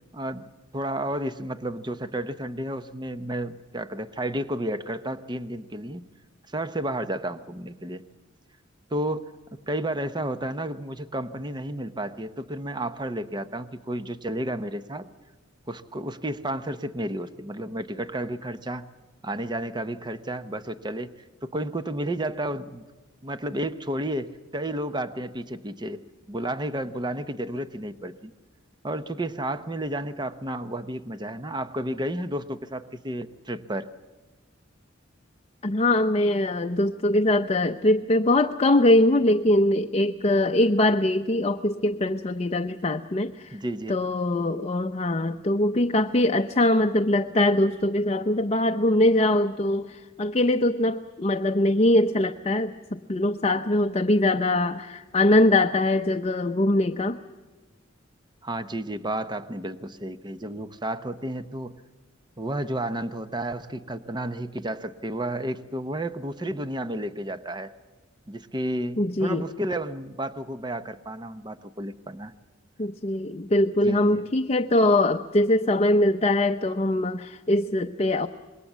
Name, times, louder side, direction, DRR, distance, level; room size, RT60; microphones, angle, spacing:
voice 1, 0.1-0.4 0.7-6.0 6.5-8.0 8.9-9.3 9.7-15.1 15.7-18.9 19.2-21.1 21.4-22.8 23.2-26.0 26.3-28.3 28.8-33.9 43.5-43.9 58.4-61.7 62.4-67.7 68.3-72.3 73.8-74.2, right 1 dB, 20° right, 11 dB, 0.8 m, -32 dB
voice 2, 35.6-43.6 43.9-57.2 69.0-69.4 72.8-78.3, left 1 dB, 30° left, 6 dB, 0.6 m, -22 dB
26.5 x 21.5 x 7.3 m, 1.3 s
head